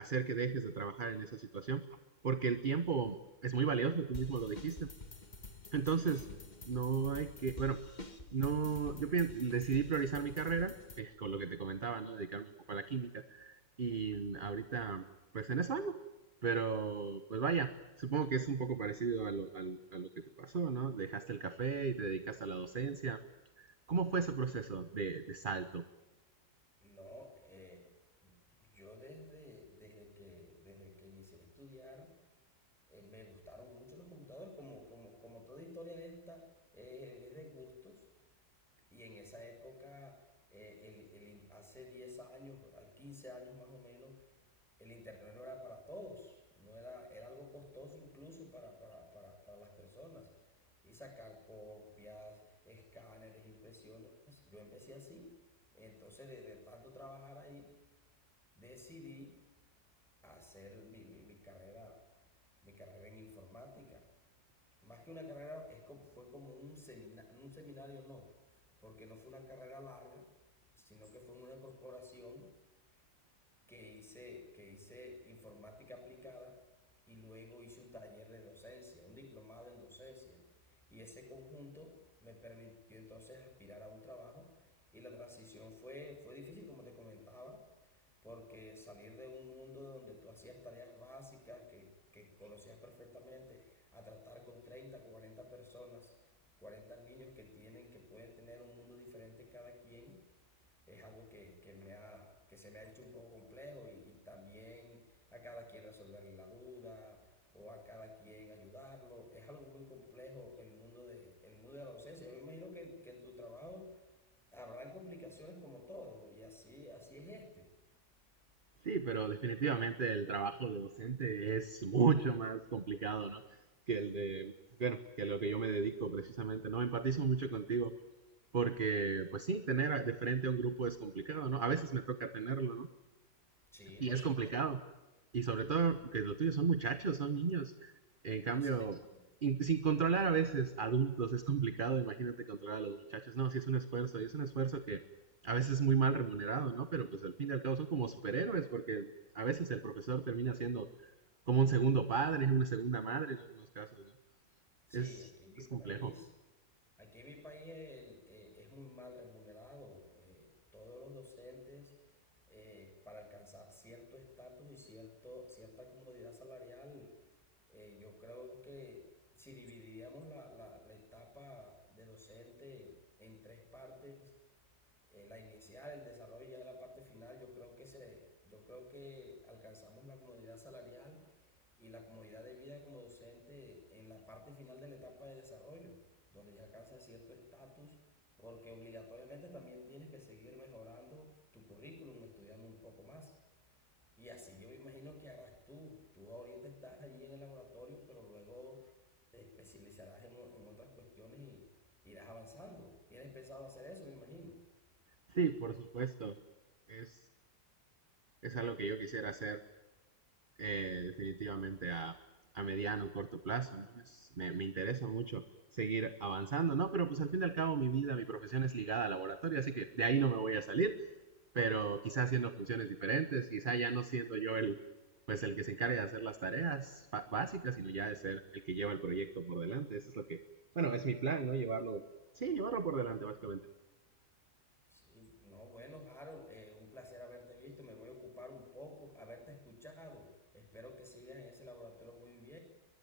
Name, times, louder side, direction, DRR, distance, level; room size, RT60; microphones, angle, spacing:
voice 1, 0.0-1.8 2.2-3.2 3.4-4.9 5.7-6.3 6.6-7.8 8.3-15.0 15.3-16.0 16.4-17.7 18.0-20.1 20.4-23.2 23.6-25.8 118.8-123.4 123.9-124.5 124.8-127.9 128.5-132.9 134.0-134.8 135.3-137.9 138.2-139.0 139.4-145.0 145.4-150.9 151.5-154.1 154.9-155.3 155.6-156.1 205.3-206.4 206.9-207.2 208.4-209.6 210.6-212.1 212.5-215.4 215.7-220.9 221.5-224.8 225.3-230.4 230.8-232.0 232.3-233.6, right 5 dB, 35° right, 11 dB, 1.1 m, -35 dB
sound 1, 4.1-11.0, left 2 dB, 25° left, 2.0 m, -49 dB
voice 2, 5.8-6.4 26.8-27.9 28.2-32.1 32.9-36.4 36.7-38.1 38.9-40.2 40.5-44.2 44.8-50.3 50.8-55.3 55.7-57.7 58.6-59.3 60.2-62.0 62.6-64.0 64.8-68.3 68.8-70.3 70.7-72.5 73.7-76.6 77.1-80.4 80.6-81.9 82.2-84.7 84.9-96.1 96.6-100.2 100.9-114.1 114.5-117.7 133.7-134.8 138.5-138.9 154.9-156.3 157.0-161.9 162.5-167.2 167.7-169.0 169.3-174.3 175.1-181.2 181.8-185.9 186.3-188.0 188.4-193.3 194.2-198.9 199.3-201.7 202.0-204.6 234.9-242.6, left 1 dB, ahead, 3 dB, 7.3 m, -53 dB
23.5 x 22.0 x 9.1 m, 1.1 s
omnidirectional pair, 1.8 m